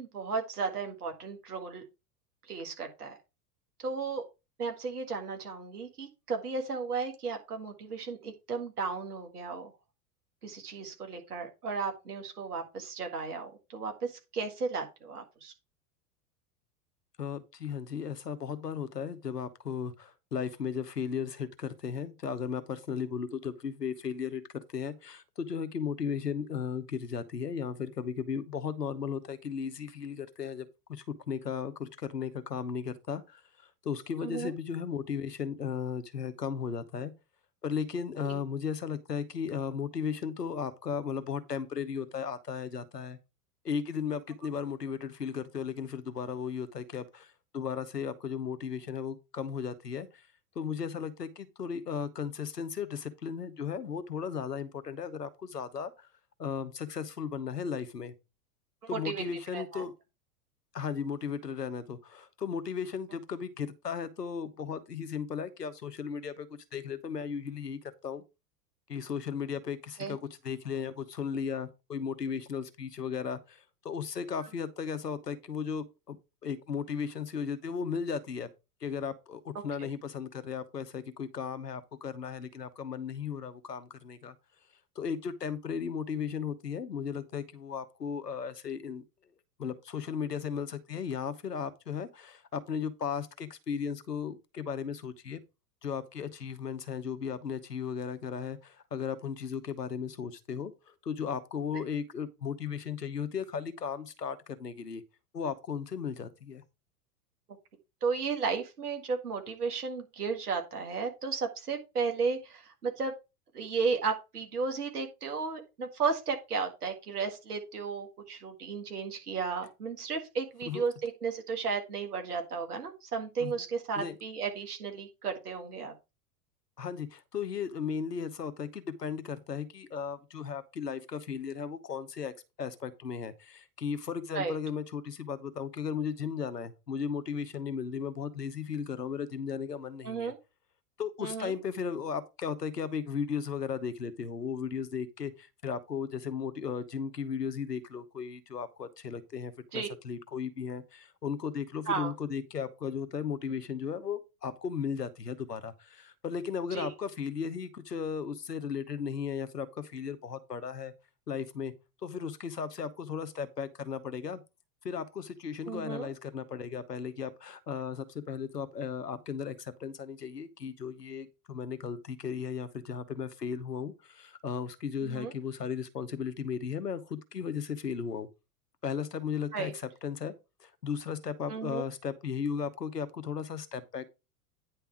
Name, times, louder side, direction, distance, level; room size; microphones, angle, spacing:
voice 1, 0.0-1.8 2.5-3.2 3.8-4.2 4.6-9.7 10.4-15.5 34.2-34.5 38.2-38.4 58.8-59.2 59.5-59.8 70.0-70.2 79.8-79.9 108.0-113.1 113.5-125.9 134.3-134.5 140.0-140.4 141.2-141.5 149.7-149.9 151.9-152.1 156.7-156.9 165.7-166.1 175.0-175.3 179.5-179.7 181.5-181.9, right 5 dB, 70° right, 1.9 m, -34 dB
voice 2, 17.2-24.4 24.7-37.1 37.6-43.2 43.6-50.3 50.5-56.1 56.4-58.1 58.9-59.9 60.7-66.5 66.7-68.2 68.9-70.2 70.4-78.5 78.8-84.3 85.0-89.0 89.6-95.4 95.8-105.0 105.3-106.6 120.7-120.8 123.4-123.6 124.0-124.2 126.8-132.3 132.6-140.3 141.0-160.9 161.3-161.7 162.0-164.4 164.8-178.3 178.8-180.3 180.6-184.1, left 7 dB, 85° left, 1.0 m, -36 dB
9.6 x 3.4 x 5.8 m
figure-of-eight pair, 90°, 47 cm